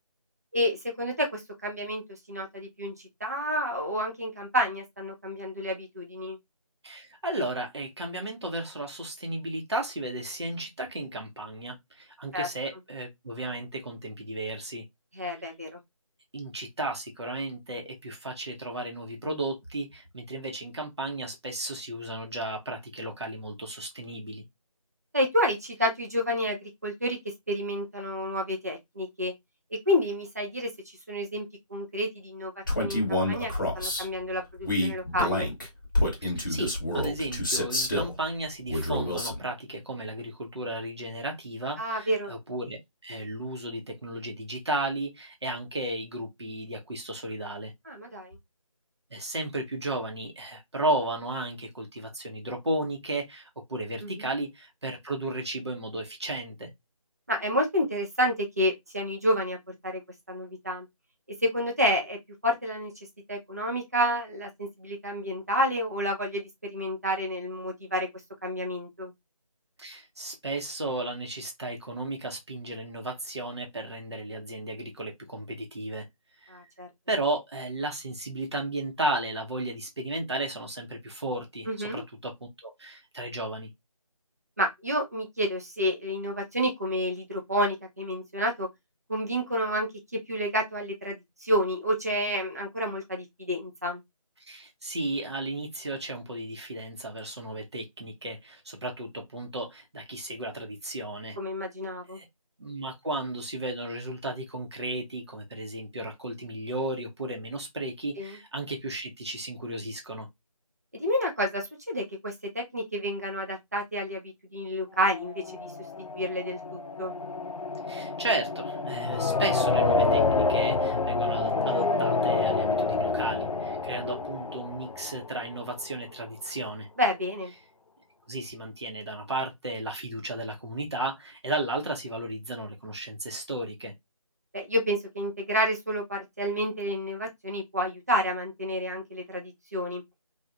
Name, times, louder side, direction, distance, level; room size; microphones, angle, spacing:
voice 1, 0.5-2.0 2.3-2.9 3.2-6.4 12.3-12.5 15.1-15.8 25.1-27.2 27.5-29.3 29.9-30.7 31.1-32.5 32.8-33.0 33.3-35.5 41.8-42.3 47.9-48.4 54.0-54.3 57.3-60.0 60.3-60.9 61.4-62.2 62.4-62.9 63.3-68.1 68.4-69.1 76.5-76.9 81.7-82.0 84.6-88.7 89.1-89.9 90.3-94.0 101.4-102.2 108.2-108.4 110.9-115.7 116.2-117.1 124.1-124.2 127.0-127.5 134.5-140.0, equal, 25° right, 0.5 m, -29 dB
voice 2, 6.8-14.8 16.3-24.4 36.2-47.7 49.1-56.7 69.8-76.1 77.1-82.3 82.6-83.7 94.5-101.4 102.1-102.2 102.6-110.3 117.9-126.9 128.3-133.9, right 1 dB, 50° right, 0.8 m, -34 dB
Male speech man speaking, 32.7-34.0 34.6-38.1 38.7-39.4, left 1 dB, 35° left, 0.9 m, -28 dB
sound 1, 114.9-125.8, left 3 dB, 75° left, 0.5 m, -28 dB
2.9 x 2.3 x 2.3 m
figure-of-eight pair, 170°, 18 cm